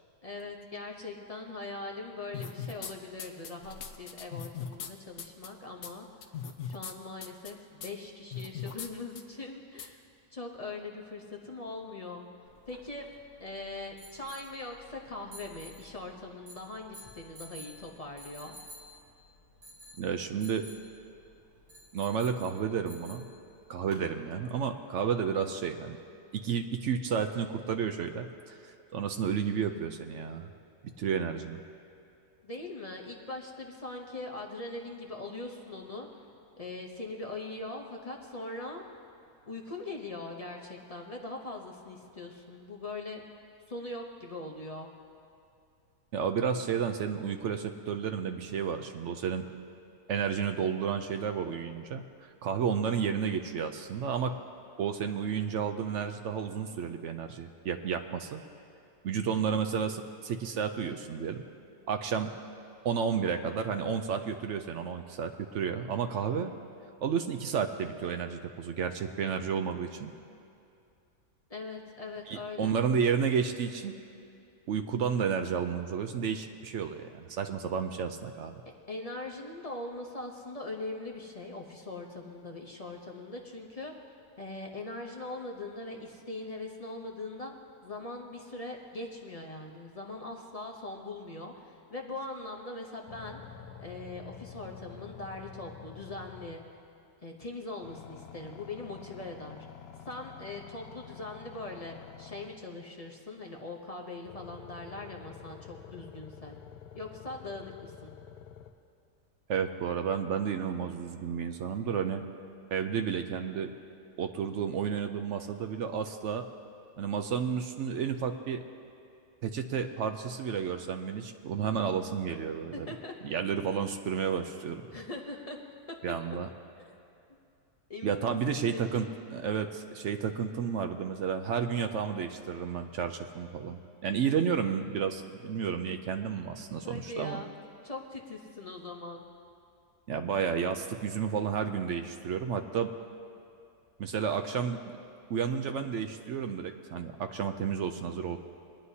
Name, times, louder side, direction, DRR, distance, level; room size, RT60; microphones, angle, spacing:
voice 1, 0.2-6.1 6.6-10.0 10.3-12.2 12.7-13.0 13.4-18.6 32.4-36.1 36.6-38.8 39.5-43.2 43.7-44.9 71.5-72.8 78.9-83.9 84.4-87.5 87.8-93.4 93.8-96.6 97.2-99.6 100.1-106.6 106.9-108.1 122.7-123.1 124.9-125.6 127.3-127.4 127.9-129.1 136.8-137.5 137.8-139.3, left 2 dB, 35° left, 0 dB, 0.6 m, -41 dB
sound 1, 2.3-2.9 3.2-4.9 5.2-5.5 5.8-5.9 6.2-6.9 7.2-7.5 7.8-7.9 8.3-8.9 9.2-9.3 9.8-9.9, left 7 dB, 60° left, 0.9 m, -39 dB
sound 2, 12.5-24.0, equal, 45° right, 2.4 m, -53 dB
voice 2, 20.0-20.7 21.9-23.3 23.7-26.0 26.3-30.5 31.0-31.6 46.1-49.5 50.1-52.0 52.4-54.4 54.8-58.4 59.0-61.4 61.9-62.3 62.8-66.5 67.0-70.1 72.3-73.9 74.7-78.6 109.5-112.2 112.7-113.7 114.2-116.5 117.0-118.6 119.4-122.9 123.2-124.8 126.0-126.5 128.0-137.4 140.1-142.9 144.0-145.0 145.3-148.4, right 7 dB, 65° right, 7 dB, 0.7 m, -31 dB
sound 3, 93.1-96.8 97.8-102.8 104.3-108.7, left 8 dB, 80° left, 1.2 m, -49 dB
25.5 x 9.6 x 2.8 m, 2.5 s
omnidirectional pair, 1.7 m